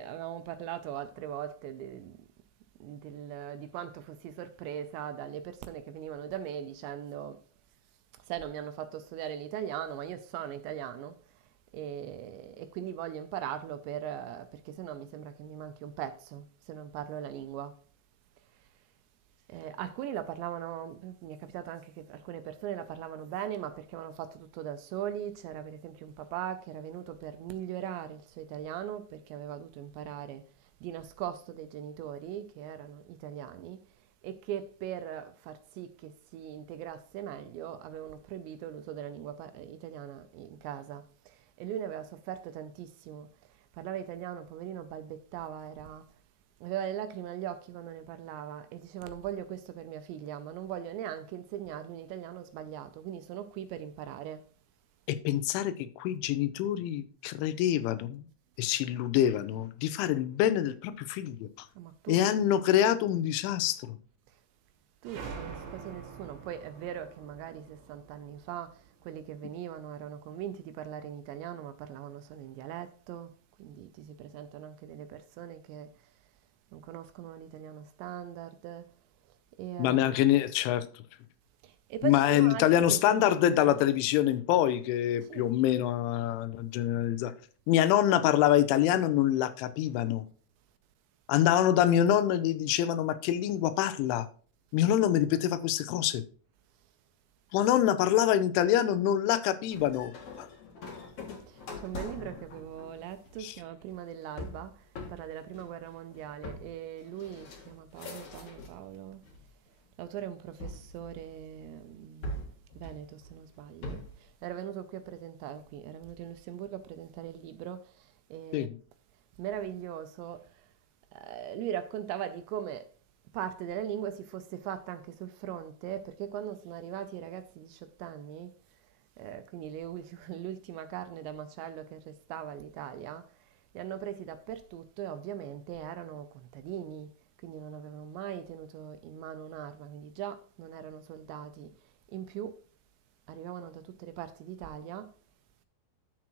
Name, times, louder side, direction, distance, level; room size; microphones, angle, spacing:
voice 1, 0.0-2.2 2.8-7.4 8.2-11.4 11.7-17.8 18.5-18.7 19.5-33.8 34.2-46.1 46.6-54.4 61.8-62.5 64.3-64.4 65.0-73.3 73.6-75.9 76.7-78.9 79.6-80.2 81.6-83.7 85.3-85.5 101.5-109.2 110.0-112.4 112.7-118.7 119.4-120.7 121.1-122.9 123.3-128.5 129.2-137.1 137.4-142.5 143.3-145.1, right 10 dB, 80° right, 2.7 m, -40 dB
voice 2, 55.1-58.3 58.6-61.5 62.1-63.9 79.8-80.9 82.0-87.3 87.7-90.2 91.3-94.3 94.7-96.2 97.5-100.1 100.4-100.5 103.4-103.6 118.5-118.8, left 11 dB, 85° left, 3.1 m, -26 dB
sound 1, 65.0-69.5, right 5 dB, 65° right, 2.9 m, -45 dB
sound 2, 99.7-108.9 109.2-109.9 110.6-111.7 112.2-114.3, left 2 dB, 55° left, 2.2 m, -43 dB
10.5 x 7.5 x 3.0 m
omnidirectional pair, 5.4 m